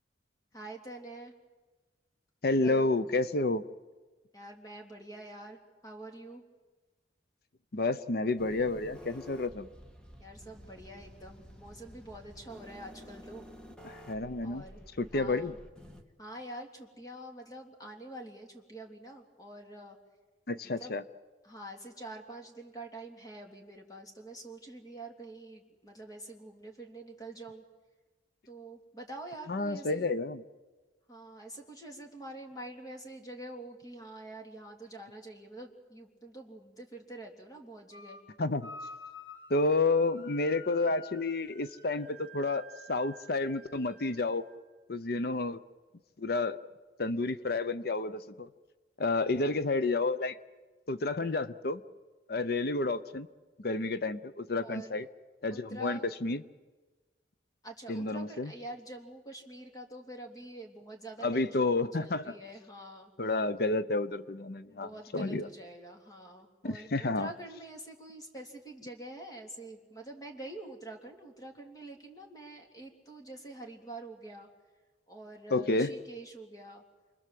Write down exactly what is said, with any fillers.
हाय तने। हेलो। कैसे हो? यार मैं बढ़िया यार। How are you? बस मैं भी बढ़िया बढ़िया। कैसे चल रहा सब? यार सब बढ़िया है एकदम। मौसम भी बहुत अच्छा हो रहा है आजकल तो। है ना, है ना। और छुट्टियां पड़ी? हाँ। हाँ यार छुट्टियां मतलब आने वाली है छुट्टियां भी ना। और अ, अच्छा मतलब अच्छा। हाँ ऐसे चार पांच दिन का टाइम है अभी मेरे पास, तो मैं सोच रही थी यार कहीं मतलब ऐसे घूमने फिरने निकल जाऊं। तो बताओ यार कोई हाँ, सही ऐसे। रहेगा। हाँ ऐसे कुछ ऐसे तुम्हारे माइंड में ऐसे जगह हो कि हाँ यार यहाँ तो जाना चाहिए, मतलब यू तुम तो घूमते फिरते रहते हो ना बहुत जगह। तो मेरे को तो एक्चुअली इस टाइम पे तो थोड़ा साउथ साइड में तो मत ही जाओ, कुछ यू नो पूरा तंदूरी फ्राई बन के आओगे उधर से तो। अ, इधर के साइड जाओ, लाइक उत्तराखंड जा सकते हो। Really good option. गर्मी के टाइम पे उत्तराखंड और साइड या जम्मू उत्तरा एंड कश्मीर। अच्छा इन दोनों में उत्तराखंड, से यार जम्मू कश्मीर का तो फिर अभी बहुत ज्यादा अभी तो टेंशन चल रही है हाँ। थोड़ा गलत है उधर तो जाना भी। हाँ हाँ, बहुत समझ गलत गया। हो जाएगा हाँ। और हाँ। उत्तराखंड में ऐसे कोई स्पेसिफिक जगह है ऐसे, मतलब मैं गई हूँ उत्तराखंड उत्तराखंड में, लेकिन ना मैं एक तो जैसे हरिद्वार हो गया और अ, ओके। ऋषिकेश हो गया।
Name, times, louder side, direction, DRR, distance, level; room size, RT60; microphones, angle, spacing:
voice 1, 0.5-1.3 2.6-3.1 4.3-6.4 10.2-13.5 14.4-14.8 15.1-15.6 16.2-20.0 20.6-20.9 21.4-27.6 28.5-30.1 31.1-38.2 54.6-54.9 55.5-56.1 57.6-63.1 64.7-74.5 75.1-76.8, right 1 dB, 20° left, 3 dB, 3.0 m, -46 dB
voice 2, 2.4-3.6 7.7-9.7 13.8-14.6 15.0-15.5 20.5-21.0 29.5-30.4 38.4-38.7 39.5-44.4 44.9-45.6 46.2-46.6 47.0-48.5 49.0-50.4 50.9-51.8 52.3-53.3 53.6-55.1 55.4-56.4 57.9-58.5 61.2-62.2 63.2-65.5 66.6-67.3 75.5-75.9, left 3 dB, 55° left, 14 dB, 0.7 m, -30 dB
sound 1, 8.4-16.0, equal, 5° left, 1.8 m, -51 dB
sound 2, 37.9-38.3 38.6-44.7, left 2 dB, 85° left, 7.5 m, -50 dB
29.0 x 21.0 x 7.7 m, 1.3 s
head